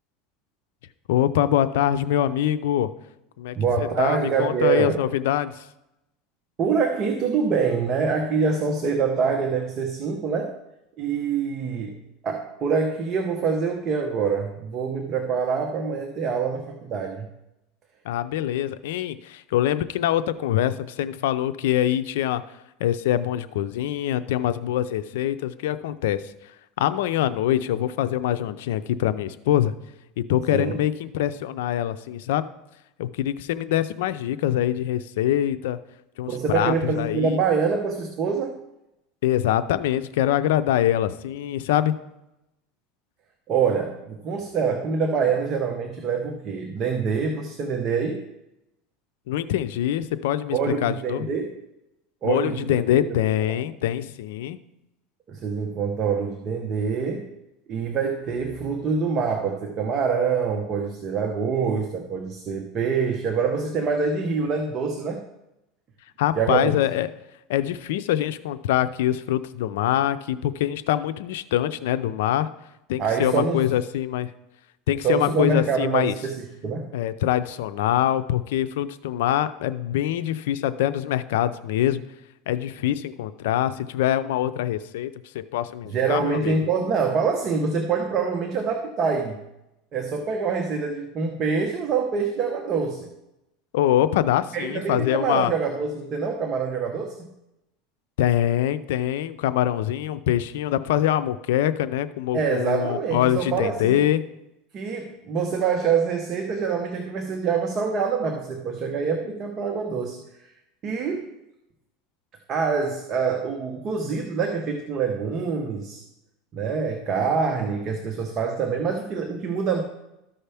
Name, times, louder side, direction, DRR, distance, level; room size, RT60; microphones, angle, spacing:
voice 1, 1.1-2.9 3.4-3.6 4.0-5.6 18.0-22.4 22.8-26.2 26.8-29.7 30.2-32.5 33.0-35.8 36.2-37.4 39.2-41.9 49.3-51.3 52.2-54.6 66.2-67.1 67.5-72.5 72.9-74.3 74.9-76.1 76.9-82.0 82.5-86.5 93.7-95.5 98.2-104.2, left 12 dB, 85° left, 13 dB, 0.5 m, -24 dB
voice 2, 3.5-5.0 6.6-10.5 11.0-12.0 12.2-17.3 30.5-30.8 36.3-38.5 43.5-48.2 50.5-51.5 52.2-53.2 53.5-53.6 55.3-57.3 57.7-65.2 66.3-66.8 73.0-73.7 75.0-76.9 85.9-89.4 89.9-93.1 94.5-97.3 102.3-104.1 104.7-110.2 110.8-111.3 112.5-116.0 116.5-119.8, right 5 dB, 40° right, 3 dB, 1.0 m, -25 dB
13.5 x 5.5 x 3.5 m, 0.89 s
supercardioid pair, 125°, 0 cm